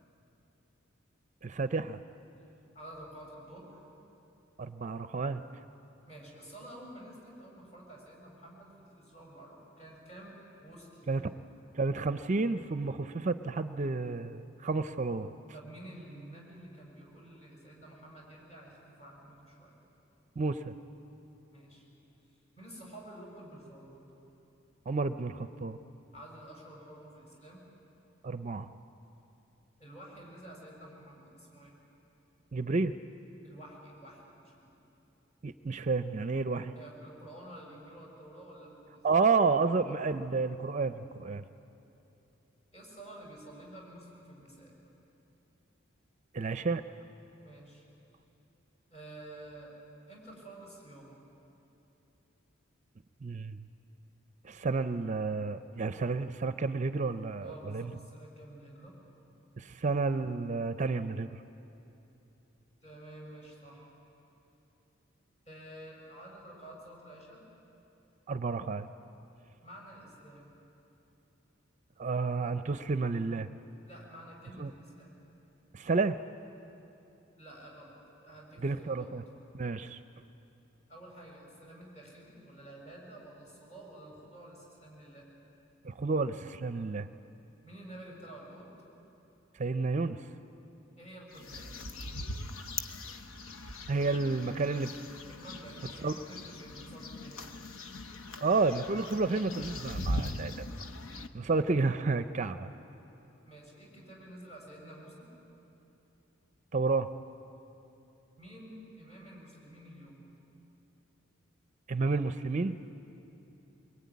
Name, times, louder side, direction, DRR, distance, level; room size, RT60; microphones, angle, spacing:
voice 1, 1.4-2.0 4.6-5.4 11.1-11.2 11.7-15.3 20.4-20.7 24.9-25.8 28.2-28.7 32.5-33.0 35.4-36.7 39.0-41.4 46.3-46.8 53.2-53.6 54.4-57.9 59.6-61.3 68.3-68.9 72.0-73.5 74.6-74.7 75.7-76.2 78.6-79.2 79.5-80.0 85.8-87.1 89.6-90.2 93.9-94.9 96.0-96.1 98.4-100.5 101.3-102.7 106.7-107.1 111.9-112.8, right 4 dB, 35° right, 10 dB, 0.5 m, -30 dB
voice 2, 2.7-3.8 6.1-11.3 15.5-19.8 21.5-21.8 22.6-24.0 26.1-27.6 29.8-31.8 33.4-34.8 36.7-39.5 42.7-44.7 47.4-47.8 48.9-49.7 50.1-51.2 57.4-59.0 62.8-63.9 65.5-67.4 69.6-70.5 73.9-75.1 77.4-79.1 80.9-85.3 87.6-88.7 91.0-91.7 95.3-97.5 100.1-100.5 103.4-105.3 108.4-110.2, right 1 dB, 35° left, -1 dB, 6.1 m, -50 dB
sound 1, 91.3-101.3, left 1 dB, 90° left, 1.1 m, -40 dB
23.0 x 23.0 x 9.4 m, 3.0 s
head